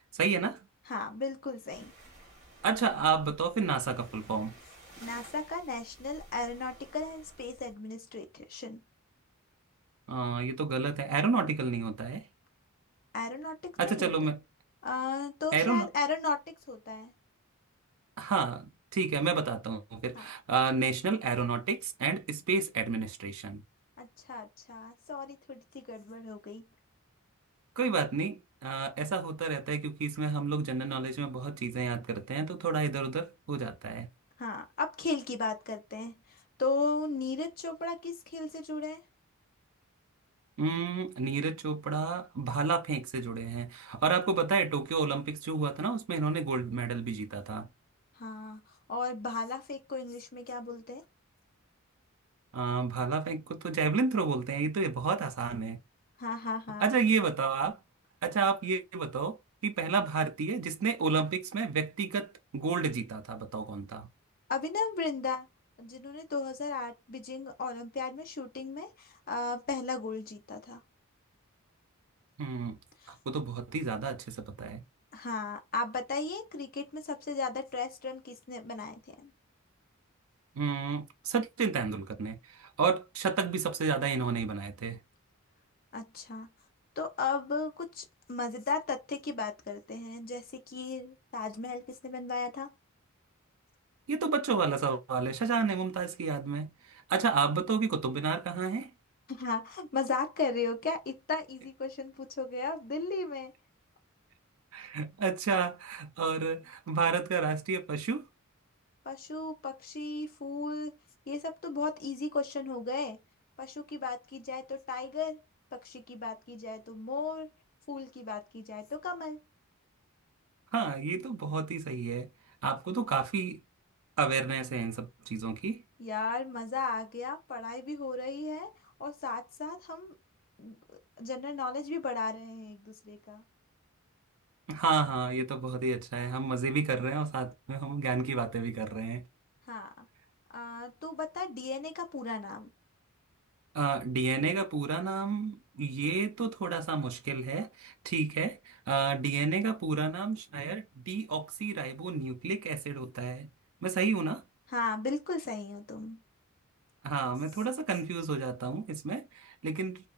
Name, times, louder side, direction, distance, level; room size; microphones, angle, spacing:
voice 1, 0.1-0.6 2.6-4.5 10.1-12.2 13.8-14.4 15.5-15.9 18.2-23.6 27.8-34.1 40.6-47.7 52.5-55.8 56.8-57.8 58.2-59.4 59.6-64.1 72.4-72.8 73.3-74.8 80.6-85.0 94.1-96.7 97.1-98.9 104.7-108.2 120.7-122.3 122.6-123.6 124.2-125.8 134.7-139.2 143.7-153.5 153.8-154.4 157.0-160.0, right 5 dB, 75° right, 0.5 m, -31 dB
voice 2, 0.9-1.9 5.0-8.8 13.1-14.1 14.8-16.4 16.7-17.1 20.1-20.3 24.0-26.6 34.4-36.1 36.6-39.0 48.2-48.6 48.9-51.0 56.2-56.9 64.5-65.5 65.8-70.8 75.1-79.3 85.9-86.5 87.0-92.7 99.3-103.5 109.1-110.9 111.3-113.2 113.6-115.4 115.7-117.5 117.9-119.4 126.0-128.7 129.0-130.1 130.6-130.8 131.2-133.4 139.7-140.1 140.5-142.7 154.7-156.2, left 4 dB, 45° left, 0.5 m, -35 dB
sound 1, 1.7-7.7, right 1 dB, 35° right, 1.3 m, -54 dB
2.7 x 2.2 x 2.4 m
head